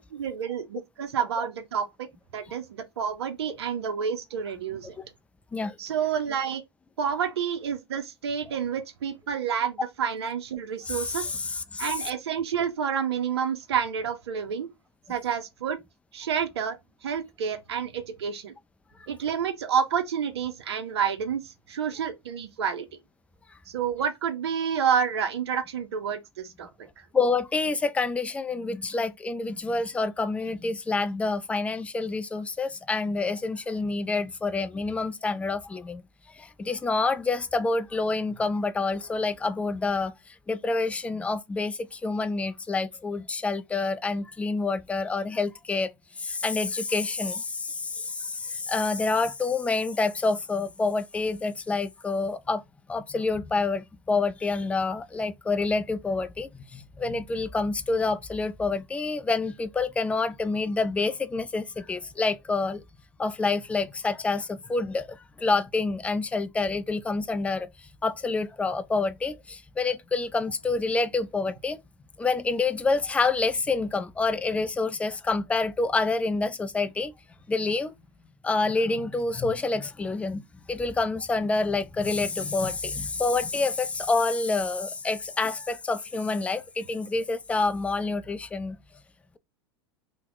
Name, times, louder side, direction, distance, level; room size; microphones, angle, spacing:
voice 1, 0.2-2.1 2.3-5.0 5.8-6.6 7.0-11.3 11.8-14.7 15.1-15.8 16.1-16.8 17.0-18.5 19.1-22.9 23.7-26.7 27.0-27.1, right 7 dB, 75° right, 0.6 m, -29 dB
voice 2, 10.9-11.9 27.1-36.0 36.3-40.1 40.5-45.9 46.2-52.6 52.9-62.8 63.2-67.7 68.0-71.8 72.2-77.1 77.5-77.9 78.4-80.4 80.7-88.8, left 3 dB, 10° left, 0.3 m, -27 dB
2.8 x 2.1 x 3.7 m
hypercardioid pair, 95°, 14 cm